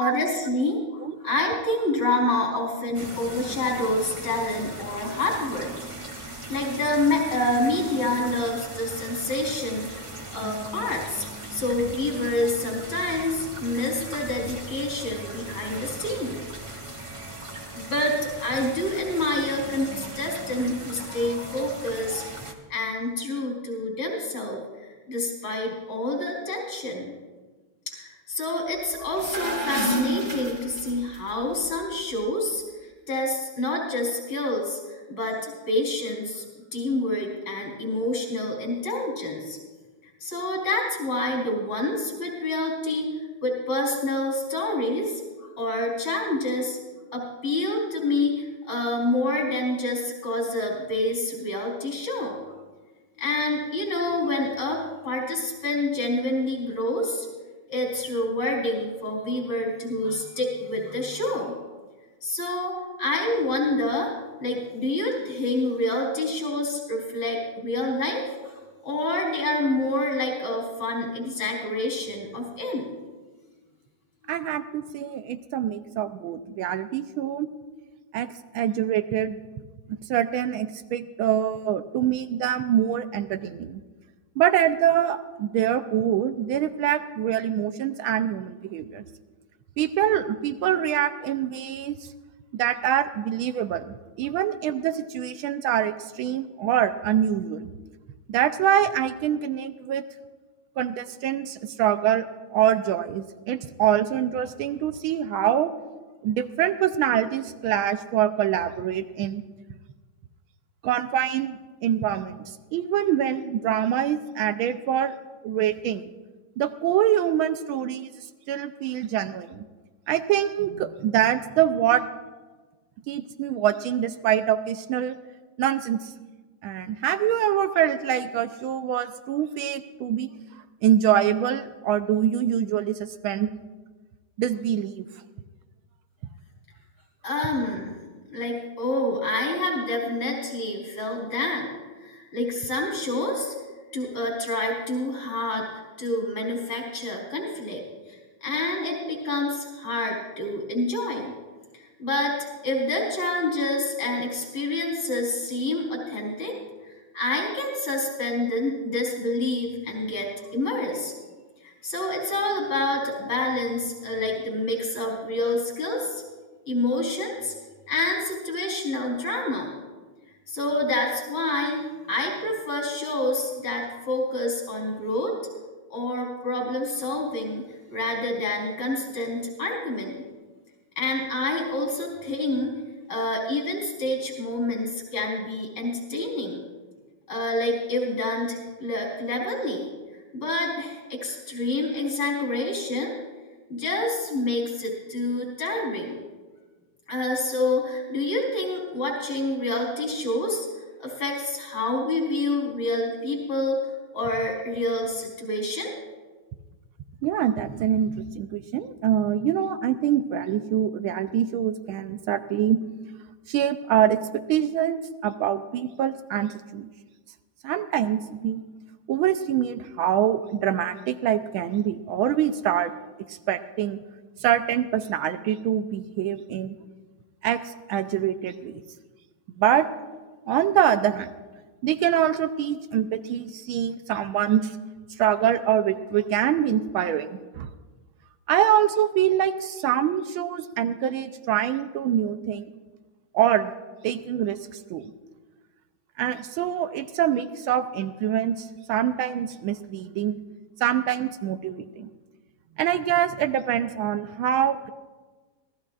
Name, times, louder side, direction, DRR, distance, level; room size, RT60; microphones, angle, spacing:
voice 1, 0.0-5.7 6.1-10.0 10.3-11.2 11.5-16.4 16.7-16.8 17.7-22.2 22.7-27.1 27.9-36.4 36.7-39.6 40.2-43.1 43.4-45.2 45.6-46.8 47.1-52.4 53.2-57.3 57.7-61.6 62.2-64.1 64.4-68.5 68.8-72.9 137.2-137.9 138.3-141.7 142.0-143.5 143.9-147.8 148.1-151.3 151.7-156.5 156.9-161.1 161.6-166.2 166.7-167.5 167.9-169.7 170.5-175.4 175.9-177.6 177.9-180.2 181.0-182.8 183.1-186.6 187.3-189.9 190.3-193.2 193.7-196.2 197.1-200.7 201.0-203.8 204.1-205.9, left 2 dB, 80° left, 1 dB, 4.8 m, -27 dB
sound 1, 2.9-22.5, right 1 dB, 25° right, 0.7 m, -38 dB
sound 2, 29.0-31.2, right 1 dB, 55° right, 3.6 m, -29 dB
voice 2, 74.3-77.5 78.1-79.4 79.9-83.8 84.4-89.0 89.8-92.0 92.5-97.7 98.3-100.0 100.8-105.7 106.2-109.4 110.8-112.4 112.7-115.1 115.4-116.0 116.6-118.1 118.5-119.6 120.1-122.1 123.1-125.2 125.6-126.1 126.6-130.3 130.8-133.5 134.4-135.1 207.2-212.8 213.5-216.9 217.6-218.6 219.1-222.9 223.3-224.0 224.4-226.7 227.4-228.8 229.6-229.9 230.5-231.3 231.8-234.7 235.2-237.7 238.5-242.7 243.3-243.7 244.0-245.1 246.2-250.4 250.8-252.1 252.8-254.9, right 11 dB, 85° right, 11 dB, 1.5 m, -24 dB
25.0 x 16.0 x 2.4 m, 1.3 s
omnidirectional pair, 2.3 m